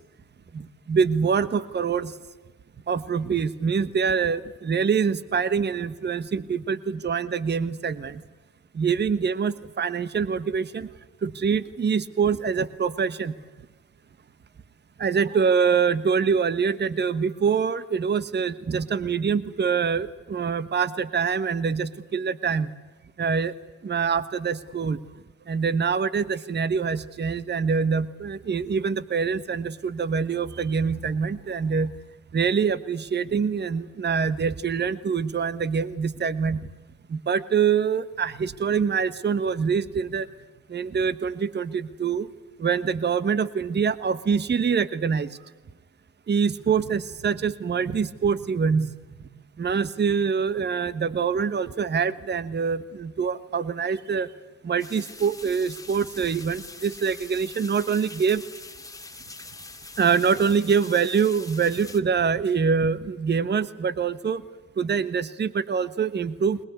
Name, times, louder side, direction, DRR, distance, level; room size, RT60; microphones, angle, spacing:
voice 1, 0.5-2.1 2.9-8.2 8.7-10.9 11.2-13.3 15.0-22.7 23.2-23.5 23.8-25.0 25.5-31.9 32.3-36.6 37.1-40.3 40.7-42.3 42.6-45.3 46.3-48.9 49.6-54.3 54.6-58.4 60.0-64.4 64.8-66.6, right 6 dB, 35° right, 15 dB, 1.2 m, -25 dB
sound 1, 54.8-62.0, left 3 dB, 10° left, 2.3 m, -43 dB
23.0 x 21.0 x 9.5 m, 1.2 s
cardioid pair, 90°, 30 cm